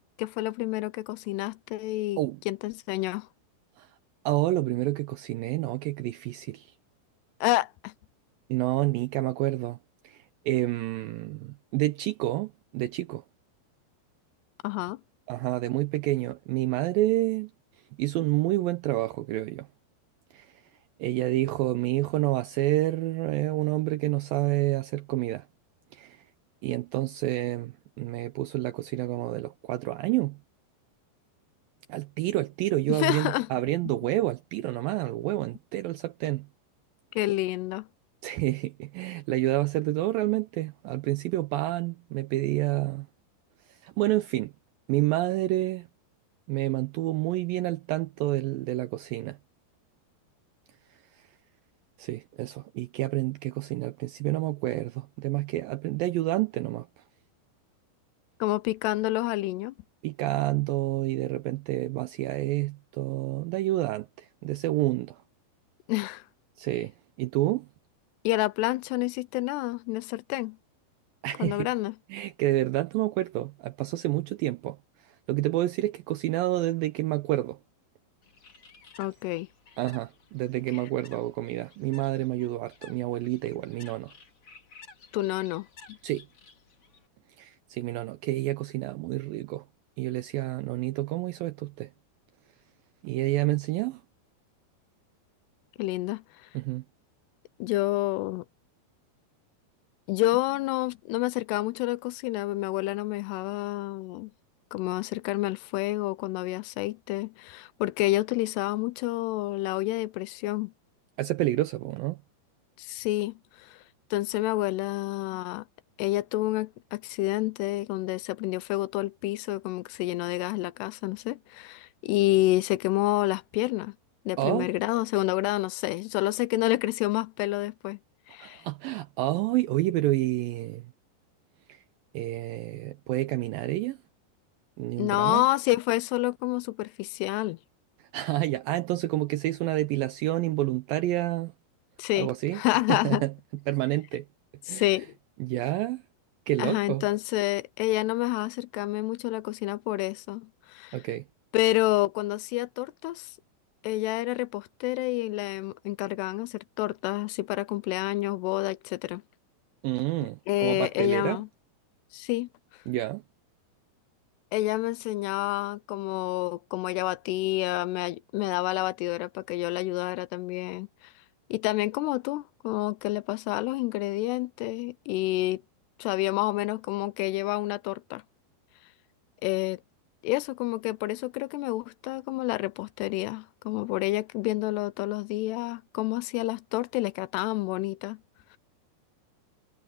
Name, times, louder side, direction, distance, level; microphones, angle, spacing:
voice 1, 0.2-2.2 2.5-3.3 7.4-7.9 14.6-15.0 32.9-33.5 37.2-37.9 58.4-59.7 65.9-66.2 68.2-70.6 71.4-71.9 79.0-79.5 85.1-86.0 95.8-96.5 97.6-98.4 100.1-104.3 104.7-110.7 112.8-113.8 114.1-115.7 116.0-124.0 124.3-128.0 128.3-128.6 135.0-137.6 142.0-143.2 144.7-145.1 146.6-151.0 151.5-153.4 153.8-159.2 160.5-161.5 162.1-162.5 164.5-171.1 171.5-175.6 176.0-178.2 179.4-179.8 180.2-188.2, left 18 dB, 85° left, 2.7 m, -29 dB
voice 2, 4.3-6.7 8.5-9.8 10.0-13.2 15.3-17.5 18.0-19.7 20.3-20.6 21.0-25.5 25.9-26.2 26.6-30.4 31.9-36.5 38.2-43.1 43.7-44.5 44.9-45.9 46.5-49.4 50.9-51.3 52.0-57.0 60.0-65.2 66.6-67.7 71.2-71.7 72.1-77.6 79.8-84.1 86.0-86.3 87.4-89.7 90.0-91.9 93.0-94.0 96.5-96.8 111.2-112.2 124.4-124.7 128.4-130.9 131.7-131.8 132.1-134.0 134.8-135.5 138.0-141.5 142.2-142.6 142.9-143.3 143.7-144.3 144.7-144.9 145.4-146.0 146.5-147.1 150.9-151.2 159.8-161.4 162.9-163.2, right 16 dB, 80° right, 2.0 m, -29 dB
Bird, 78.2-87.1, left 4 dB, 35° left, 3.1 m, -55 dB
omnidirectional pair, 4.8 m